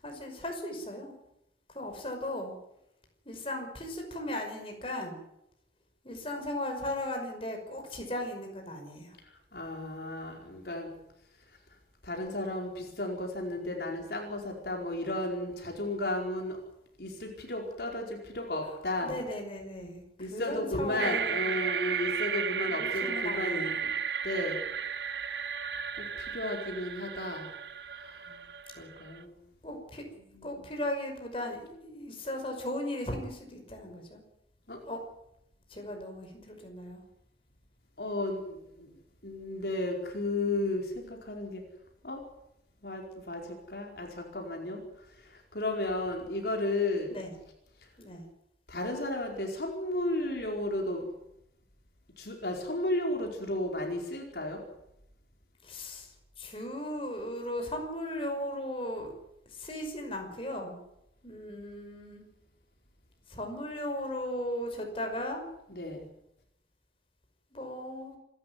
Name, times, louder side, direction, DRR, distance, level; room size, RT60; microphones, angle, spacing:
voice 1, 0.0-1.1 1.7-2.5 3.3-5.2 6.0-9.2 19.0-21.5 22.7-23.8 29.6-30.1 30.4-34.2 34.8-35.0 35.7-37.0 47.1-47.3 48.0-48.2 55.6-59.1 59.5-60.8 61.2-62.2 63.3-65.4 67.5-68.2, left 1 dB, 30° left, 3 dB, 5.6 m, -37 dB
voice 2, 9.5-10.9 12.0-16.6 17.0-19.2 20.2-23.9 24.2-24.6 25.9-27.5 27.8-28.4 28.7-29.4 30.3-30.7 34.7-34.8 38.0-39.0 39.2-41.6 42.0-42.2 42.8-44.8 45.1-47.2 48.7-51.1 52.2-54.6 65.7-66.1, left 1 dB, 65° left, 1 dB, 4.8 m, -34 dB
sound 1, 21.0-29.2, right 7 dB, 80° right, 1.4 m, -34 dB
27.5 x 13.0 x 9.6 m, 0.82 s
head